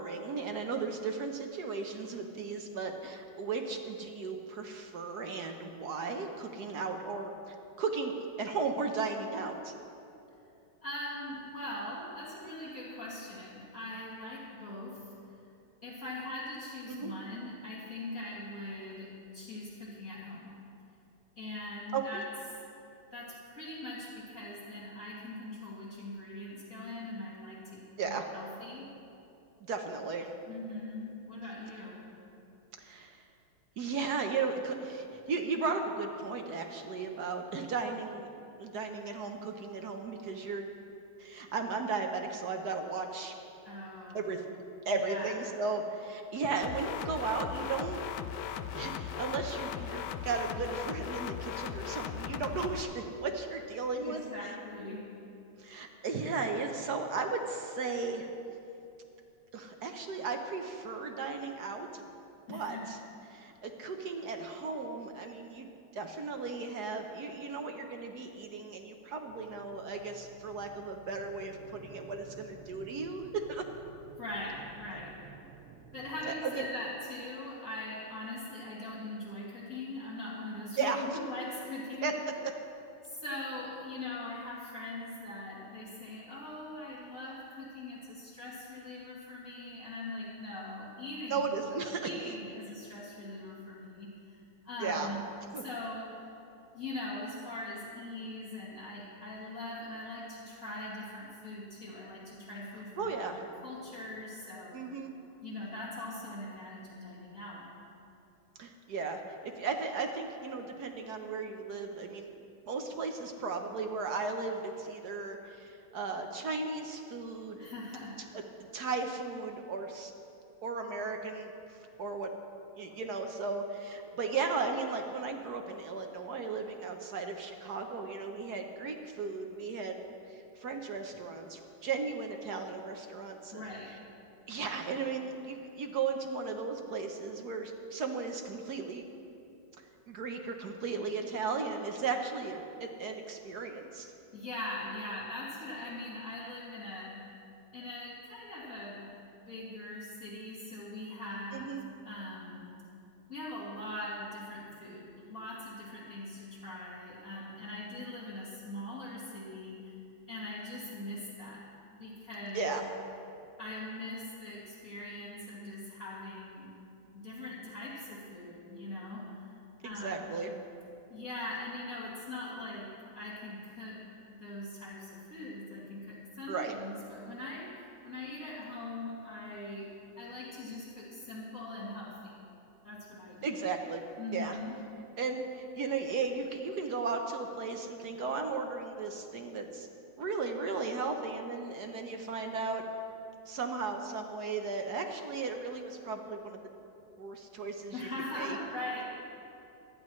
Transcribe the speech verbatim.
And I know there's different situations with these, but which do you prefer and why? Cooking out or cooking at home or dining out? Um, well, that's a really good question. I like both. If I had to choose Mhm. one, I think I would choose cooking at home. And Okay. that's that's pretty much because then I can control which ingredients go in and I like to Yeah, eat healthy. definitely. Mhm. What about you? Yeah, you know, co- you you brought up a good point actually about dining dining at home, cooking at home because you're I'm I'm diabetic, so I've got to watch Oh, every everything. yeah. So yeah, and when you go out, you don't unless you you've got a good friend in the kitchen or something, you don't know what you're, what you're dealing with. Exactly. Yeah, yeah. So I would say actually I prefer dining out, but uh, cooking at home, I mean, you definitely have you you know what you're going to be eating, and you probably know, I guess, for lack of a better way of putting it, what it's going to do to you. Right, right. But having I said mean, that too, I honestly I don't enjoy cooking. I'm not one of those yeah, people who likes cooking. So, you know, I have friends that they say, "Oh, I love cooking. It's a stress reliever for me." And I'm like, "No, no, it eating isn't. eating is a stress reliever for me." Yeah, Um, so, you know, as far as ease and I I love and I like to try different food too. I like to try food oh from yeah. other cultures. So, hmm you know, that's also an advantage of dining out. Yeah, if I, th- I think you know, depending on where you live, I mean, most places probably where I live, it's either uh, Chinese food, uh, Thai food, or s- or American, or what you, you know. So, but yeah, I mean, like when I grew up in Illinois, living outside of Chicago, you know, we had Greek food, we had French restaurants, genuine Italian restaurants, and Right. yeah, and I mean, you you go into one of those places where someone is completely Greek or completely Italian. It's actually an, an experience. Yeah, yeah, that's what I mean. I live in a in a kind of a bigger city, so we have hmm um we have a lot of different food, lots of different things to try. Um, and I did live in a smaller city, and I just missed that Yeah, because I miss the experience of just having different types of food, you know? Um, exactly. yeah, and you know, it's not like I can cook those types of foods. I can cook some Right. things, but when I when I eat at home, I I like to just cook simple and healthy. That's what I do. Exactly. Yeah. Mhm. And you know, yeah, you can, you can go out to a place and think, "Oh, I'm ordering this thing that's really, really healthy," and then and then you find out somehow, some way that actually it really was probably one of the worst choices you could make. Right.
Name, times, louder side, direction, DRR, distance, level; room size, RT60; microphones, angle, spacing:
voice 1, 0.0-9.7 16.9-17.1 21.9-22.0 28.0-28.3 29.7-30.3 32.8-33.2 33.8-38.3 38.6-40.7 41.2-43.3 44.1-44.4 44.9-48.0 48.7-54.5 55.6-58.3 59.5-62.0 62.5-63.0 63.3-65.7 65.9-73.6 76.2-76.7 80.8-81.0 82.0-82.1 82.4-82.5 91.3-92.1 94.8-95.1 95.5-95.6 103.0-103.4 104.7-105.1 108.6-112.3 112.7-117.7 118.7-120.1 120.6-121.5 122.0-122.3 122.8-130.0 130.3-133.7 134.5-139.0 140.1-144.1 151.5-151.8 162.5-162.9 169.8-170.5 176.5-176.7 183.4-184.0 184.3-184.6 185.2-189.9 190.2-192.8 193.5-196.6 197.2-198.0 198.4-198.6, right 4 dB, 60° right, 4 dB, 1.2 m, -35 dB
voice 2, 10.8-15.0 15.8-20.5 21.4-22.2 23.1-28.9 30.5-32.1 43.6-44.3 44.9-45.4 54.0-55.0 62.5-62.9 74.2-75.2 75.9-82.2 83.0-91.6 92.0-94.2 94.6-95.2 95.5-96.3 96.7-103.1 103.3-104.8 105.4-107.7 117.5-118.2 122.9-123.0 133.5-133.9 144.3-147.3 147.7-149.1 149.5-151.7 152.0-152.8 153.3-159.9 160.3-162.7 163.6-166.8 167.1-169.4 169.8-170.5 171.1-174.0 174.3-179.9 180.2-182.2 182.8-183.5 184.2-184.8 197.9-199.0, left 2 dB, 40° left, -10 dB, 2.8 m, -41 dB
sound 1, 46.6-52.8, left 9 dB, 75° left, 0.9 m, -38 dB
sound 2, 69.3-76.3, right 5 dB, 80° right, 1.8 m, -53 dB
25.0 x 10.5 x 3.2 m, 2.8 s
omnidirectional pair, 2.4 m